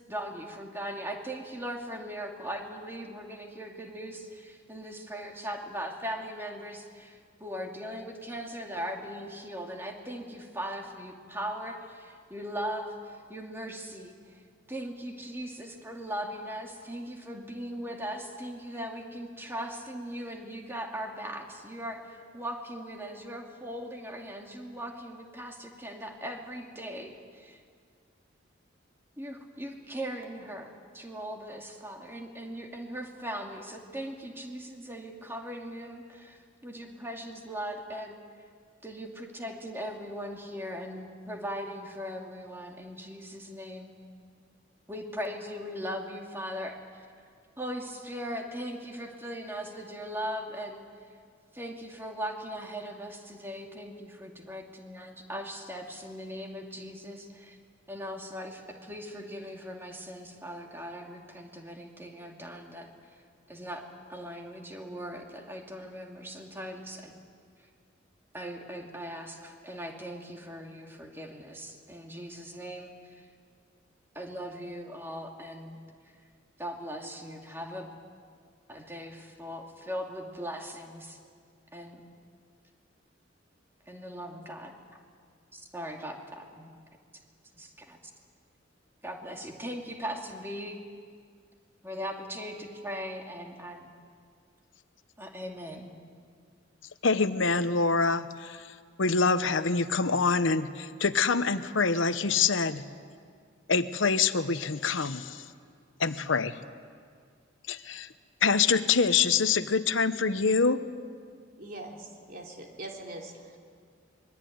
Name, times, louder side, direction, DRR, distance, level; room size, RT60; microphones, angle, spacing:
voice 1, 0.1-14.4 14.7-27.6 29.2-38.2 38.8-44.0 44.9-47.1 47.6-50.8 51.5-57.6 57.9-62.9 63.5-63.8 64.1-67.1 67.6-67.7 68.3-73.3 74.1-75.8 76.6-77.9 78.7-81.2 81.7-82.0 83.8-84.7 85.5-86.7 87.6-88.0 89.0-90.8 91.8-93.9 95.2-96.0, equal, 10° right, 1 dB, 2.6 m, -39 dB
voice 2, 97.0-98.7 99.0-102.8 103.7-105.4 106.0-106.6 107.7-108.1 108.4-110.8, left 5 dB, 85° left, 11 dB, 1.0 m, -25 dB
voice 3, 111.6-113.6, right 1 dB, 50° right, 1 dB, 3.5 m, -42 dB
25.5 x 22.0 x 9.4 m, 2.1 s
head